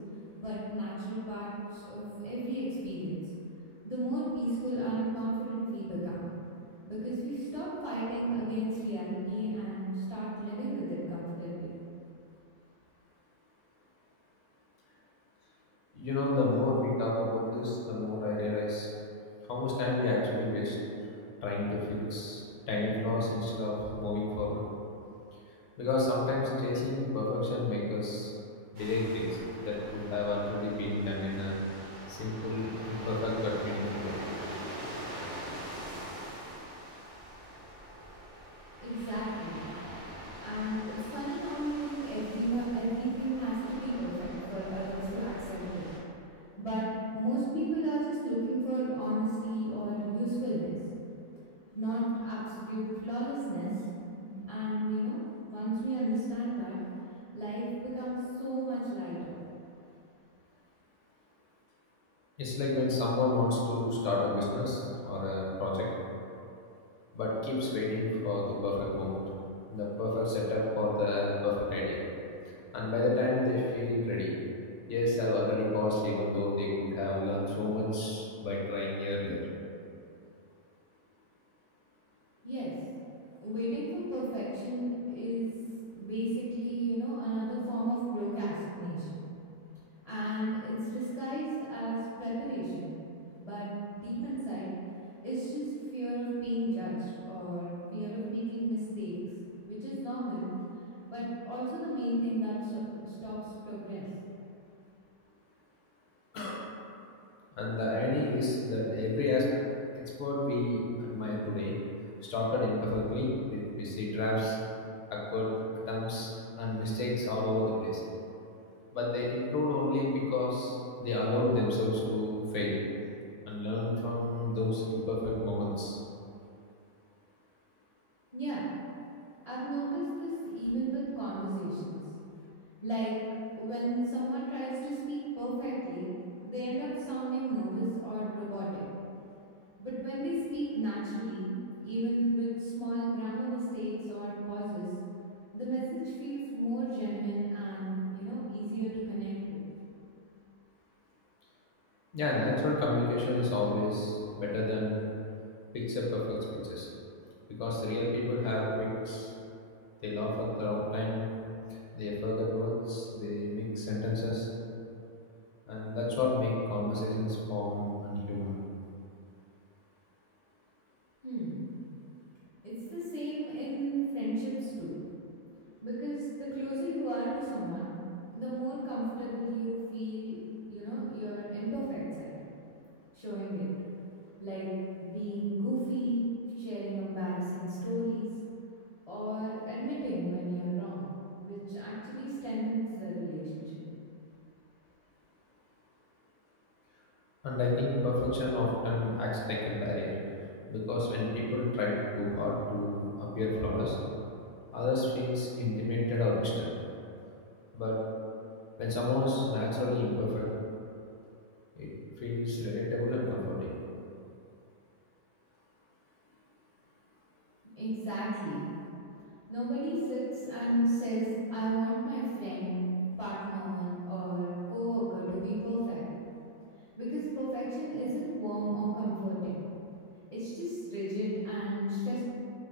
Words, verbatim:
but natural parts of every experience, the more peaceful and confident we become. Because we stop fighting against reality and start living with it comfortably. You know, the more we talk about this, the more I realize how much time we actually waste trying to fix tiny flaws instead of moving forward. Because sometimes chasing perfection makes us delay things that could have already been done in a simple, imperfect but meaningful way. Exactly. And it's funny how we think everyone, everything has to be perfect for others to accept it. But most people are just looking for honesty or usefulness, not absolute flawlessness. And you know, once we understand that, life becomes so much lighter. It's like when someone wants to start a business or a project but keeps waiting for the perfect moment, the perfect setup or the perfect idea. And by the time they feel ready, yes, I've already paused even though they could have learned so much by trying earlier. Yes, waiting for perfection is basically, you know, another form of procrastination. And it's disguised as preparation. But deep inside, it's just fear of being judged or fear of making mistakes, which is normal, but also the main thing that so- stops progress. And the irony is that every as- expert we admire today started imperfectly with busy drafts, awkward attempts, and mistakes all over the place. But they improved only because they allowed themselves to fail and learn from those imperfect moments. Yeah, I've noticed this even with conversations. Like when someone tries to speak perfectly, they end up sounding nervous or robotic. But when they speak naturally, even with small grammar mistakes or pauses, the message feels more genuine and, you know, easier to connect with. Yeah, natural communication is always better than picture perfect speeches because real people have quirks. They laugh at the wrong time, they forget words, they mix sentences, and that's what makes conversations warm and human. Hmm. It's the same in friendships too. Because the closer you are to someone, the more comfortable you feel, you know, your imperfect side, showing it. Like being goofy, sharing embarrassing stories, or admitting when you're wrong, which actually strengthens the relationship. And I think perfection often acts like a barrier because when people try too hard to appear flawless, others feels intimidated or distant. But when someone is naturally imperfect, it feels relatable and comforting. Exactly. Nobody sits and says, I want my friend, partner, or coworker to be perfect. Because perfection isn't warm or comforting, it's just rigid and stressful.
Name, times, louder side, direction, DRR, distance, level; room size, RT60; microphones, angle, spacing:
voice 1, 0.4-3.2 3.8-6.3 6.9-11.7 38.8-39.7 40.4-45.9 46.6-46.8 47.1-50.8 51.7-53.7 54.2-56.8 57.3-59.5 82.4-82.7 83.4-85.5 85.9-89.3 90.0-93.0 93.4-93.7 93.9-94.7 95.2-95.6 95.9-99.2 99.6-100.5 101.0-103.4 103.6-104.0 128.3-128.6 129.5-132.0 132.8-133.2 133.6-136.1 136.4-138.8 139.8-141.5 141.8-144.9 145.5-149.6 171.2-171.7 172.6-174.9 175.8-178.0 178.3-180.3 180.7-182.4 183.1-183.7 184.4-184.7 185.0-186.3 186.6-188.3 189.1-191.1 191.4-193.9 217.8-218.7 219.5-221.2 221.5-222.9 223.2-226.0 227.0-229.6 230.3-232.2, right 1 dB, 40° left, -11 dB, 0.5 m, -34 dB
voice 2, 15.9-18.9 19.5-20.8 21.4-24.6 25.8-28.3 28.7-31.5 32.1-34.2 62.4-65.9 67.1-69.2 69.7-72.0 72.7-74.3 74.9-79.4 106.3-106.6 107.6-109.4 110.2-111.7 112.3-114.6 115.1-115.5 115.9-118.0 118.9-122.8 123.5-126.0 152.1-155.0 155.7-156.9 157.6-159.3 160.0-161.3 161.9-164.5 165.7-168.6 197.4-200.1 200.7-204.0 204.7-206.8 207.7-208.0 208.8-210.4 211.8-211.9 212.2-213.7, left 2 dB, 70° left, -3 dB, 0.9 m, -31 dB
sound 1, 28.8-46.0, equal, 50° right, 0.8 m, -44 dB
3.4 x 2.0 x 3.5 m, 2.6 s
omnidirectional pair, 1.4 m